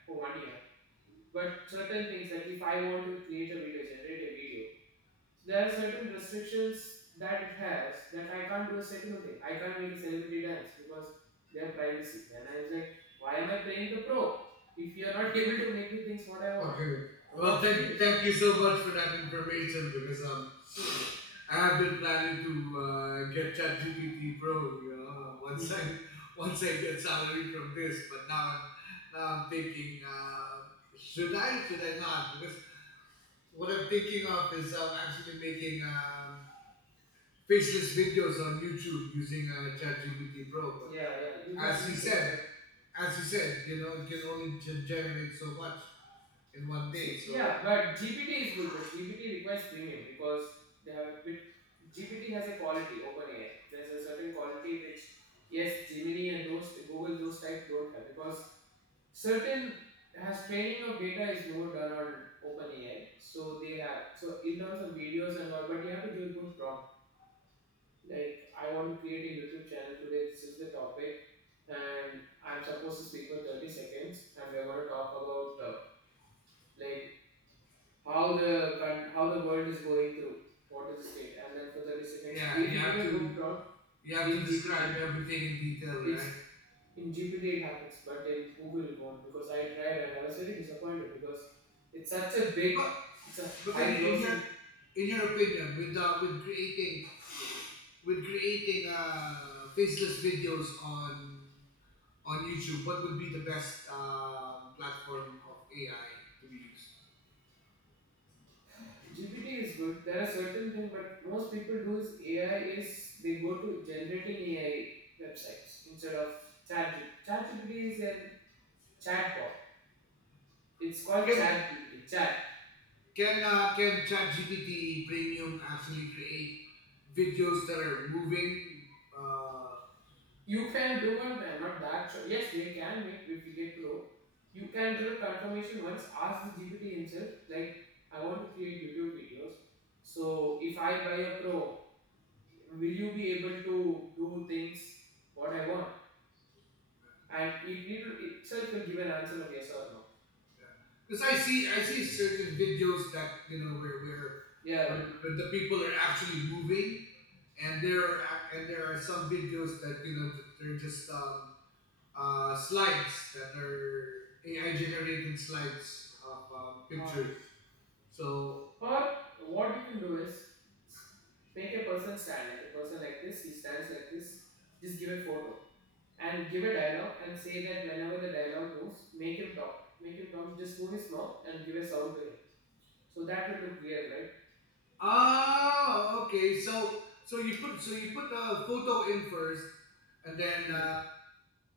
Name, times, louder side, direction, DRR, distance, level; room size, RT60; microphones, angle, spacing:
voice 1, 0.1-0.6 1.3-4.7 5.4-11.1 11.5-14.4 14.8-16.8 17.3-17.9 25.5-25.8 40.8-42.4 46.9-50.5 50.8-51.4 51.8-55.0 55.5-58.4 59.1-59.8 60.1-66.8 68.0-71.2 71.7-75.8 76.8-77.1 78.0-80.4 80.7-83.6 84.2-84.9 86.0-86.3 86.7-92.8 93.3-94.4 108.7-114.9 115.2-116.3 116.7-118.3 119.0-119.6 120.8-121.6 121.9-122.4 130.5-134.0 134.5-137.7 138.1-139.5 140.0-141.8 142.6-144.9 145.4-145.9 147.3-150.0 154.6-155.0 157.8-158.0 167.0-167.2 168.8-170.4 170.9-171.0 171.5-174.3 174.8-175.6 176.2-182.4 183.2-184.3 190.7-190.8, right 1 dB, 60° right, -5 dB, 0.8 m, -37 dB
voice 2, 16.6-30.6 30.9-32.8 33.5-36.6 37.5-40.9 41.5-42.3 42.9-46.1 46.5-47.6 48.6-48.9 82.3-83.3 84.0-86.3 92.7-92.9 93.2-94.4 94.9-97.7 98.0-101.5 102.2-106.2 106.4-106.8 108.8-109.2 121.3-121.5 123.1-126.5 127.2-128.9 129.1-129.8 134.9-135.1 150.6-150.7 151.1-154.3 154.9-157.0 157.6-161.5 162.1-167.3 168.1-168.6 185.0-187.0 187.3-189.6 190.2-191.0, left 2 dB, 45° left, -5 dB, 1.1 m, -34 dB
3.3 x 3.2 x 3.6 m, 0.68 s
head